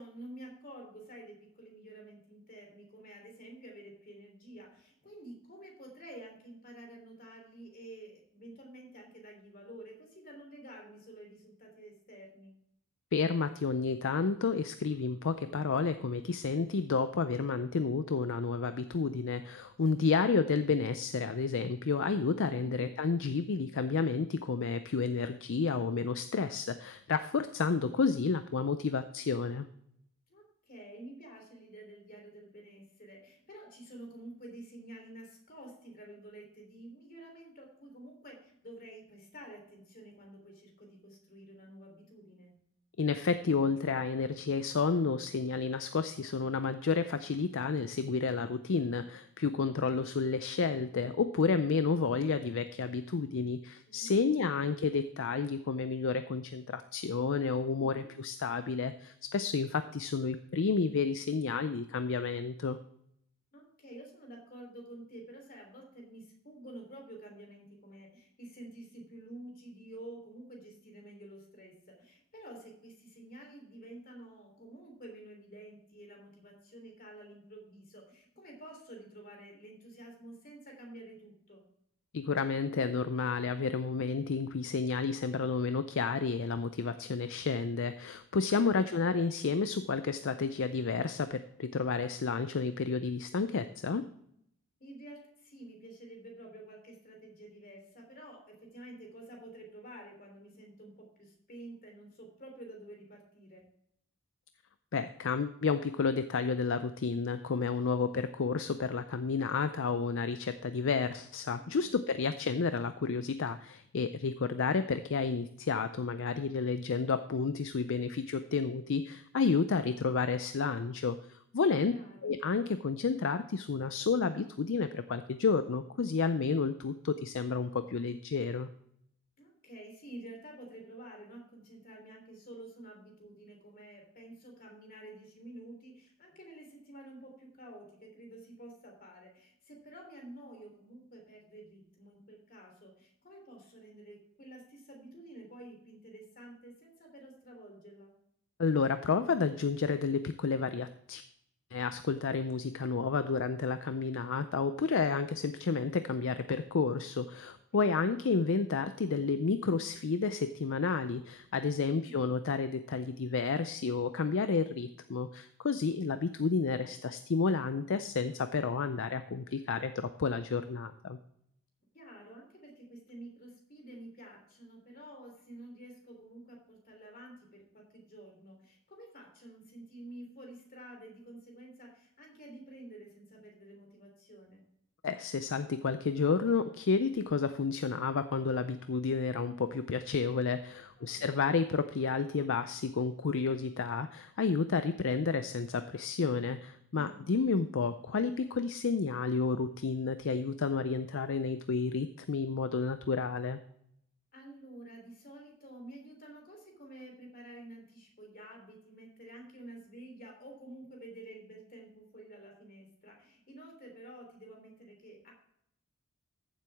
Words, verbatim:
non mi accorgo, sai, dei piccoli miglioramenti interni, come ad esempio avere più energia. Quindi come potrei anche imparare a notarli e eventualmente anche dargli valore, così da non legarmi solo ai risultati esterni? Fermati ogni tanto e scrivi in poche parole come ti senti dopo aver mantenuto una nuova abitudine. Un diario del benessere, ad esempio, aiuta a rendere tangibili i cambiamenti come più energia o meno stress, rafforzando così la tua motivazione. Okay, mi piace l'idea del diario del benessere, però ci sono comunque dei segnali "nascosti", tra virgolette, di miglioramento a cui comunque dovrei prestare attenzione quando poi cerco di costruire una nuova abitudine? In effetti, oltre a energia e sonno, segnali nascosti sono una maggiore facilità nel seguire la routine, più controllo sulle scelte, oppure meno voglia di vecchie abitudini. Segna Giusto. anche dettagli come migliore concentrazione o umore più stabile. Spesso infatti sono i primi veri segnali di cambiamento. Okay, io sono d'accordo con te, però sai a volte mi sfuggono proprio cambiamenti come il sentirsi più lucidi o comunque gestire meglio lo stress. Però se questi segnali diventano comunque meno evidenti e la motivazione cala all'improvviso, come posso ritrovare l'entusiasmo senza cambiare tutto? Sicuramente è normale avere momenti in cui i segnali sembrano meno chiari e la motivazione scende. Possiamo ragionare insieme su qualche strategia diversa per ritrovare slancio nei periodi di stanchezza? In realtà sì, mi piacerebbe proprio qualche strategia diversa, però effettivamente cosa potrei provare quando mi sento un po' più spenta e non so proprio da dove ripartire? Beh, cambia un piccolo dettaglio della routine, come un nuovo percorso per la camminata o una ricetta diversa, giusto per riaccendere la curiosità e ricordare perché hai iniziato, magari rileggendo appunti sui benefici ottenuti, aiuta a ritrovare slancio. Volendo Chiaro. puoi anche concentrarti su una sola abitudine per qualche giorno, così almeno il tutto ti sembra un po' più leggero. Okay, sì, in realtà potrei provare, no, a concentrarmi anche solo su un'abitudine, come penso camminare dieci minuti, anche nelle settimane un po' più caotiche, credo si possa fare. Se però mi annoio o comunque perdo il ritmo, in quel caso, come posso rendere quella stessa abitudine poi più interessante senza però stravolgerla? Allora, prova ad aggiungere delle piccole variazioni, ascoltare musica nuova durante la camminata oppure anche semplicemente cambiare percorso. Puoi anche inventarti delle micro sfide settimanali, ad esempio notare dettagli diversi o cambiare il ritmo, così l'abitudine resta stimolante senza però andare a complicare troppo la giornata. Chiaro, anche perché queste micro sfide mi piacciono, però se non riesco comunque a portarle avanti per qualche giorno, come faccio a non sentirmi fuori strada e di conseguenza anche a riprendere senza perdere motivazione? Eh, se salti qualche giorno, chiediti cosa funzionava quando l'abitudine era un po' più piacevole. Osservare i propri alti e bassi con curiosità aiuta a riprendere senza pressione. Ma dimmi un po', quali piccoli segnali o routine ti aiutano a rientrare nei tuoi ritmi in modo naturale? Allora, di solito mi aiutano cose come preparare in anticipo gli abiti, mettere anche una sveglia o comunque vedere il bel tempo fuori dalla finestra. Inoltre, però, ti devo ammettere che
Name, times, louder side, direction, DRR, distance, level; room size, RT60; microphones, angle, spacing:
voice 1, 0.0-12.5 20.0-20.3 30.3-42.5 53.9-54.5 57.8-58.1 63.5-81.6 88.6-88.8 94.8-103.6 111.4-112.0 121.9-122.4 129.4-148.1 157.8-158.2 161.9-162.3 171.9-184.6 191.0-191.6 196.9-197.3 204.3-215.3, right 1 dB, 45° left, 2 dB, 3.4 m, -50 dB
voice 2, 13.1-29.7 43.0-62.8 82.1-94.1 104.9-121.9 122.2-128.7 148.6-151.2 151.7-171.2 185.0-203.6, left 5 dB, 60° left, 11 dB, 0.5 m, -31 dB
14.5 x 7.5 x 3.5 m, 0.71 s
head